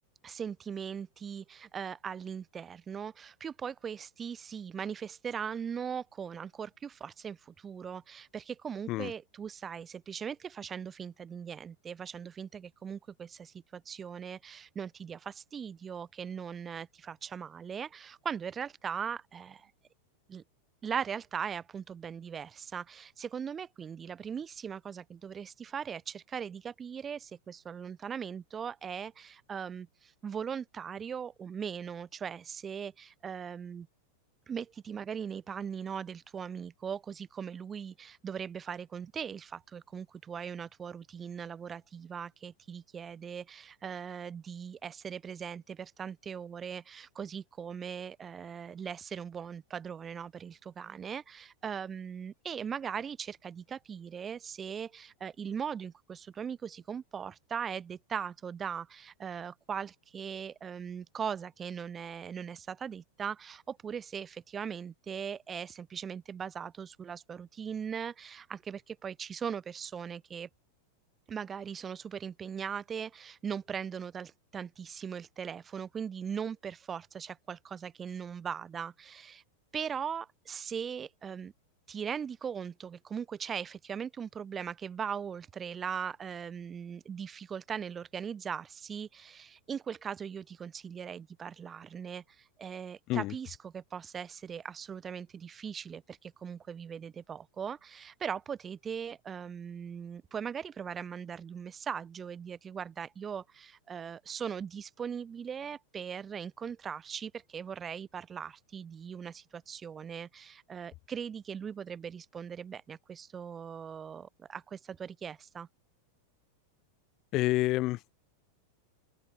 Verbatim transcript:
sentimenti, ehm, all'interno, più poi questi si manifesteranno con ancor più forza in futuro, perché Mh. comunque tu stai semplicemente facendo finta di niente, facendo finta che comunque questa situazione non ti dia fastidio, che non ti faccia male, quando in realtà, ehm, l la realtà è appunto ben diversa. Secondo me quindi la primissima cosa che dovresti fare è cercare di capire se questo allontanamento è, uhm, volontario o meno, cioè se, ehm, mettiti magari nei panni, no, del tuo amico, così come lui dovrebbe fare con te, il fatto che comunque tu hai una tua routine lavorativa che ti richiede, ehm, di essere presente per tante ore, così come, ehm, l'essere un buon padrone, no, per il tuo cane, ehm, e magari cerca di capire se, ehm, il modo in cui questo tuo amico si comporta è dettato da, ehm, qualche, ehm, cosa che non è non è stata detta, oppure se effettivamente è semplicemente basato sulla sua routine, anche perché poi ci sono persone che magari sono super impegnate, non prendono tal tantissimo il telefono, quindi non per forza c'è qualcosa che non vada. Però se, ehm, ti rendi conto che comunque c'è effettivamente un problema che va oltre la, ehm, difficoltà nell'organizzarsi, in quel caso io ti consiglierei di parlarne. Ehm, Mh. Capisco che possa essere assolutamente difficile perché comunque vi vedete poco, però potete uhm, puoi magari provare a mandargli un messaggio e dirgli: "Guarda, io, uhm, sono disponibile per incontrarci perché vorrei parlarti di una situazione." Uhm, credi che lui potrebbe rispondere bene a questo a questa tua richiesta? Ehm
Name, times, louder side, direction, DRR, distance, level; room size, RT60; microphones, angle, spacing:
voice 1, 0.2-19.7 20.3-20.4 20.8-33.9 34.5-70.5 71.3-79.4 79.7-81.5 81.9-115.7, right 7 dB, 20° right, 0.5 m, -39 dB
voice 2, 117.3-118.1, left 18 dB, 40° left, 0.4 m, -28 dB
open air
figure-of-eight pair, 90°, 0 cm